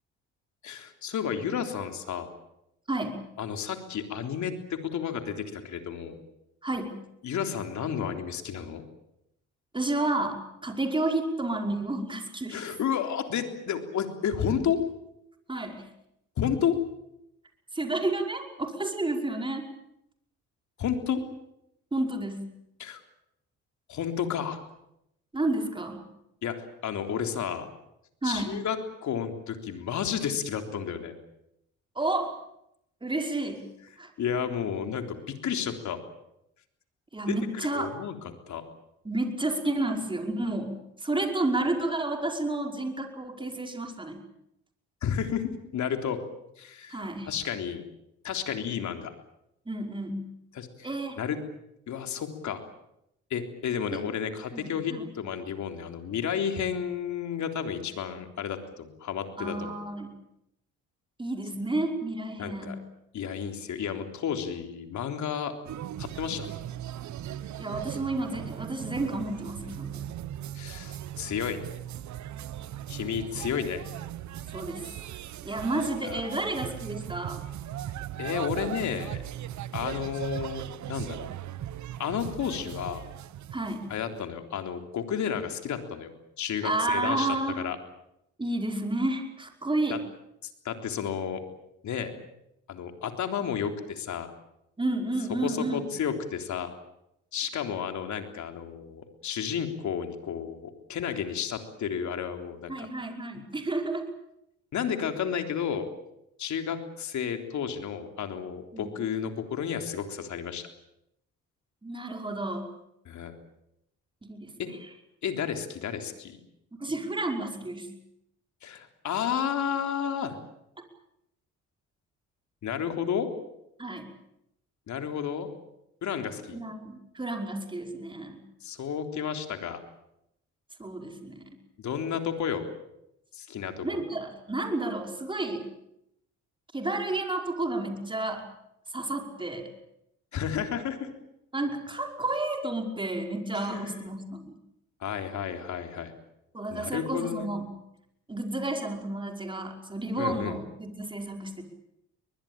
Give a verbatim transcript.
そういえば、ゆらさんさ、はい。あの、さっきアニメって言葉が出てきたけれども、はい。ゆらさん何のアニメ好きなの？私は、家庭教ヒットマンリボンが好きです。うわーで、で、おえ、本当？はい。本当？世代がね、おかしいですよね。本当？本当です。本当か。何ですか？いや、あの、俺さ、中はい。学校の時マジで好きだったんだよね。お、嬉しい。いや、もうなんかびっくりしちゃった。いや、出てめっちゃ、くると思わんかった。めっちゃ好きなんですよ。もう、それとナルトが私の人格を形成しましたね。ナルト。はい。確かに、確かにいい漫画。うんうん。たしえー、なる、うわ、そっか。え、え、でもね、俺ね、家庭教ヒットマンリボンね、あの、未来編が多分一番あれだったと思う。ハマってたと思う。あー、いいですね。未来なんか、編。いや、いいんすよ。いや、もう当時、漫画買ってました。いや、私も今ぜ、私全巻持ってます。強い。君、強いね。そうです。いや、マジで、え、誰が好きでした？えー俺ね、あのーなんだろう。あの当時は、はい。あれだったのよ。あの、極寺が好きだったのよ。中学生男子だったかあら。ー、いいですね。かっこいだ、い。だってその、ね、あの、頭も良くてさ、うんうんうそこそこんうん。強くてさ、しかもあの、なんかあの、主人公にこう、けなげに慕ってるあれはもうなんか、はいはいはい。なんでかわかんないけど、中学生当時のあの、僕の心にはすごく刺さりました。なるほど。うん、いいですね。え、え、誰好き誰好き？私、フランが好きです。あー、なるほど。はい。なるほど。フランが好き。フラン、フランが好きですね。そうきましたか。そうですね。どんなとこよ。好きなとこ。なんか、なんだろう、すごい、気だるげなとこがめっちゃ刺さって、なんかかっこいいと思って、めっちゃ押してました。はいはいはいはい。そう、だからなるそれこそそほどね。の、グッズ会社の友達が、そう、リボーンうんうん。のグッズ制作してて、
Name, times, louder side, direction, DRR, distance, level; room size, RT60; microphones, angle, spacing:
voice 1, 0.6-2.3 3.4-6.2 7.2-8.8 12.5-14.8 16.4-16.8 20.8-21.2 22.8-23.0 23.9-24.6 26.4-27.7 28.2-31.1 34.2-36.0 37.3-37.4 37.7-38.2 38.5-38.6 45.0-46.2 46.6-47.8 48.2-49.1 50.6-50.9 51.2-51.4 51.9-52.6 53.3-59.8 62.4-62.8 63.1-65.5 66.0-66.5 70.5-71.6 72.9-73.9 76.0-76.2 78.2-79.2 79.7-81.3 82.0-83.0 83.9-86.1 86.4-87.8 89.9-90.0 90.6-91.4 91.8-92.1 92.7-94.3 95.4-96.8 97.3-102.9 104.7-105.9 106.4-110.7 113.1-113.3 115.2-116.4 118.6-120.4 122.6-123.3 124.9-125.5 126.0-126.6 128.6-129.8 131.8-132.6 133.3-134.0 140.3-141.1 143.7-144.1 145.0-146.1 146.7-147.5 150.2-150.6, left 8 dB, 70° left, 6 dB, 3.7 m, -32 dB
voice 2, 2.9-3.2 6.6-7.0 9.7-12.6 15.5-15.8 17.7-19.6 21.9-22.5 25.3-26.0 28.2-28.6 32.0-32.3 33.0-33.7 34.0-34.1 37.1-37.9 39.1-44.2 46.9-47.3 49.7-50.3 50.8-51.2 53.9-54.0 54.5-55.1 59.4-60.2 61.2-62.8 67.6-70.0 73.3-73.5 74.5-74.9 75.4-77.4 83.5-83.9 86.6-87.6 88.4-90.0 94.8-95.9 102.7-104.1 108.7-108.9 111.8-112.7 114.2-114.8 116.8-117.9 123.8-124.1 126.5-128.4 130.8-131.6 133.8-135.7 136.7-138.5 138.9-139.7 141.5-144.6 146.5-147.7 148.3-151.6, right 2 dB, 15° right, 3 dB, 5.2 m, -31 dB
sound 1, 65.6-84.2, right 11 dB, 70° right, 1.0 m, -38 dB
23.0 x 21.0 x 8.9 m, 0.80 s
cardioid pair, 90°, 30 cm